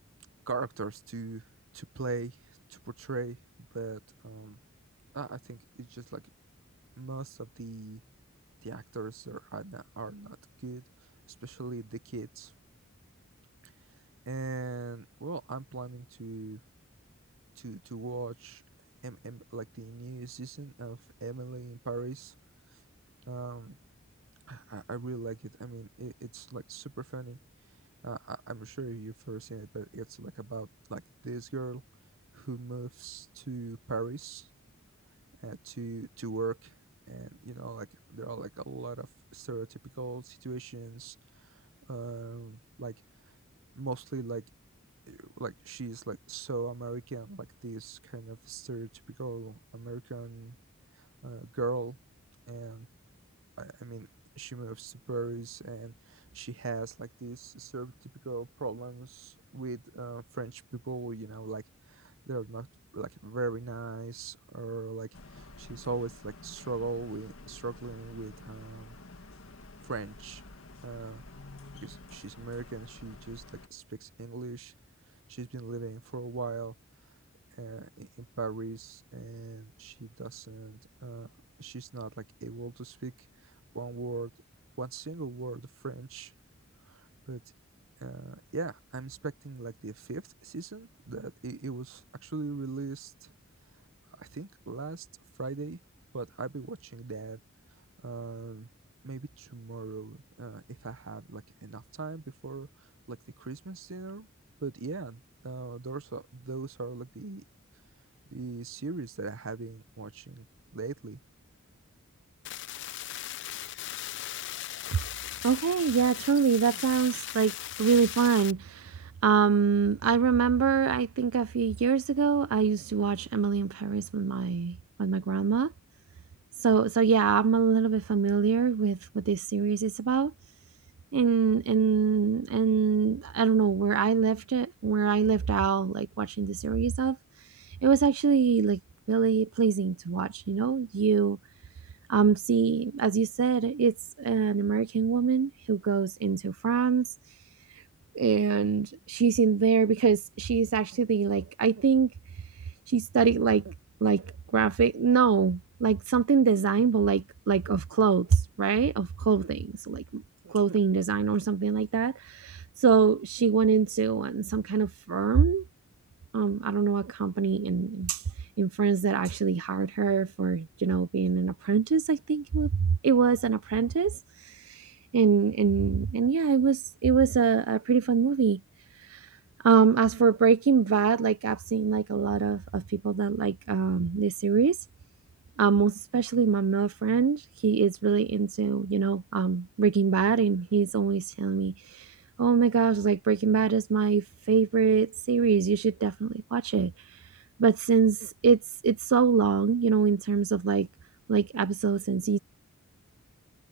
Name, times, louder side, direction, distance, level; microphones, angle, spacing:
voice 1, 0.5-1.4 1.7-3.4 3.7-4.6 5.1-6.2 7.0-8.0 8.6-10.8 11.4-12.5 14.3-16.6 17.6-18.6 19.0-22.3 23.3-23.8 24.5-27.4 28.0-31.8 32.3-34.5 35.4-36.7 37.1-41.2 41.5-41.6 41.9-42.9 43.8-44.4 45.1-48.9 49.2-50.6 51.2-52.0 52.5-52.9 53.6-54.1 54.4-61.6 61.9-62.7 62.9-69.0 69.8-70.4 70.8-71.2 71.7-74.7 75.3-76.7 77.5-81.3 81.6-83.1 83.4-84.3 84.8-86.3 86.9-87.0 87.3-87.4 88.0-93.3 94.2-95.1 95.4-95.8 96.1-97.4 98.0-98.7 99.0-102.7 103.1-104.3 104.6-107.4 108.3-110.5 110.7-111.2, right 3 dB, 70° right, 0.9 m, -39 dB
sound 1, 65.1-73.7, left 2 dB, 75° left, 1.7 m, -50 dB
sound 2, 112.4-118.5, left 13 dB, 55° left, 0.5 m, -38 dB
voice 2, 115.4-125.7 126.6-130.3 131.1-138.8 139.1-141.4 142.1-147.1 147.7-147.8 148.1-152.1 152.9-153.7 154.0-160.2 160.5-165.6 166.3-178.6 179.0-179.4 179.6-184.8 185.6-200.9 201.3-202.4, right 6 dB, 85° right, 0.5 m, -24 dB
head